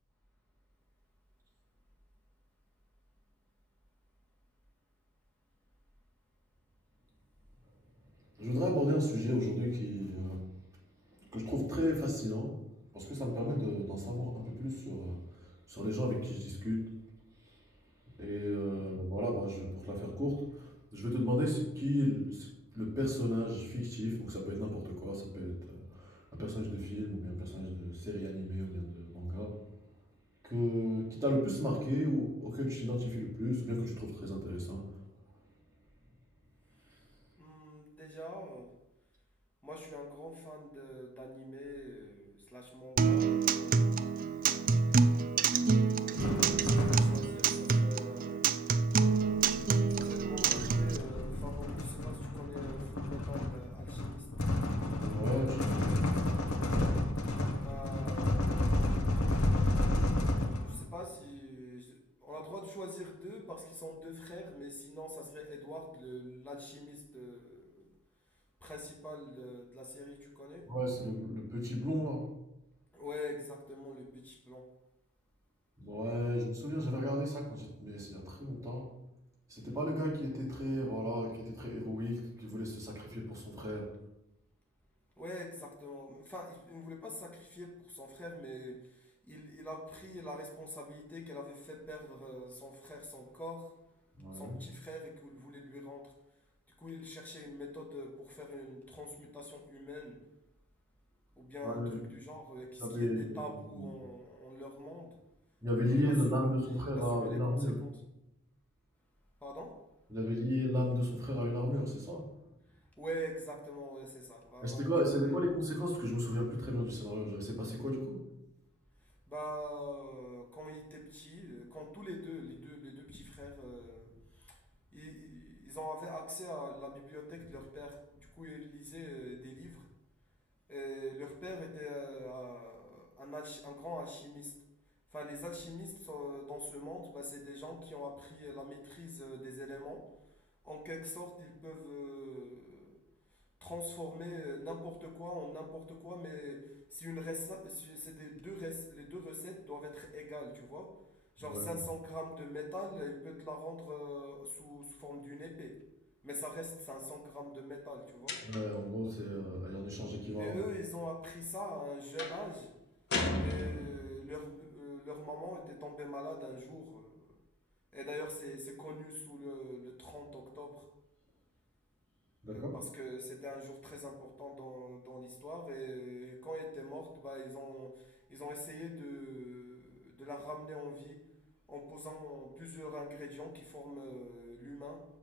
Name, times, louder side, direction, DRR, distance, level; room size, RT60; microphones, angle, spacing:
voice 1, 8.4-10.4 11.2-12.6 12.9-17.0 18.2-29.6 30.4-34.9 54.9-56.1 56.6-56.9 70.6-72.3 75.8-78.9 79.5-83.9 94.1-94.6 101.6-102.1 102.8-103.9 105.6-107.9 110.1-112.3 114.6-118.2 151.4-151.8 158.4-160.6 172.4-172.8, equal, 15° right, -4 dB, 3.3 m, -35 dB
voice 2, 37.4-38.7 39.6-44.1 45.8-48.4 49.9-54.3 57.6-58.9 60.5-67.9 68.6-70.7 72.9-74.7 85.2-88.8 89.3-93.7 94.3-96.1 96.8-100.2 101.4-101.9 102.1-105.2 105.9-106.1 106.6-106.9 107.2-107.9 109.4-109.8 113.0-114.9 119.3-124.1 124.4-124.5 124.9-128.0 128.4-129.9 130.7-134.5 135.1-140.1 140.6-143.0 143.6-150.9 151.4-155.8 156.2-158.4 160.4-162.7 163.4-167.3 167.9-170.8 172.5-181.2 181.7-185.1, left 1 dB, 10° left, -1 dB, 1.8 m, -45 dB
Acoustic guitar, 43.0-51.0, right 5 dB, 40° right, 0.5 m, -28 dB
sound 1, 46.2-47.5 48.7-60.9, left 1 dB, 90° left, 1.6 m, -32 dB
sound 2, 158.3-158.9 162.2-162.5 163.1-164.2, left 2 dB, 50° left, 1.8 m, -35 dB
7.3 x 7.3 x 7.4 m, 0.90 s
head